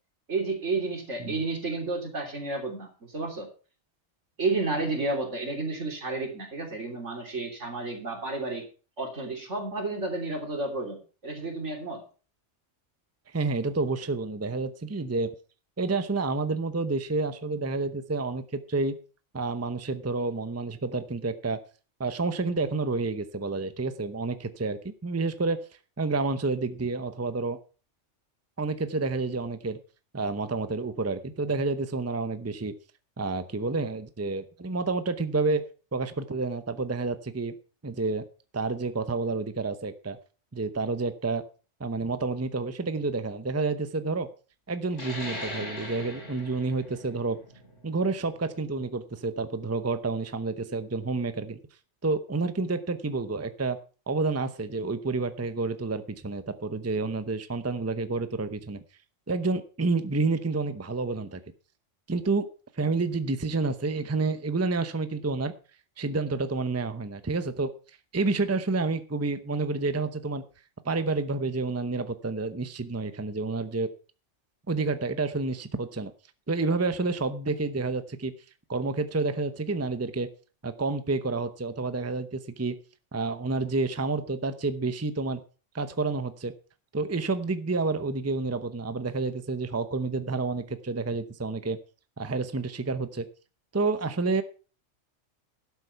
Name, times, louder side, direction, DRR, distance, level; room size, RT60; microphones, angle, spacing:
voice 1, 0.3-3.5 4.4-8.6 9.0-12.0, right 3 dB, 80° right, 2 dB, 3.5 m, -31 dB
voice 2, 13.3-15.3 15.8-19.0 19.3-21.6 22.0-25.6 26.0-27.6 28.6-29.8 30.1-32.7 33.2-35.6 35.9-37.5 37.8-38.3 38.5-40.2 40.5-41.5 41.8-44.3 44.7-47.4 47.8-51.6 52.0-53.8 54.1-58.8 59.3-61.4 62.1-62.5 62.8-65.5 66.0-67.7 68.1-70.4 70.8-73.9 74.7-76.1 76.5-78.3 78.7-80.3 80.6-82.8 83.1-85.4 85.7-86.5 86.9-91.8 92.2-93.3 93.7-94.4, right 3 dB, 15° right, 11 dB, 0.7 m, -29 dB
sound 1, 44.9-50.0, left 1 dB, 85° left, 5.1 m, -40 dB
12.0 x 8.2 x 5.6 m, 0.36 s
omnidirectional pair, 1.2 m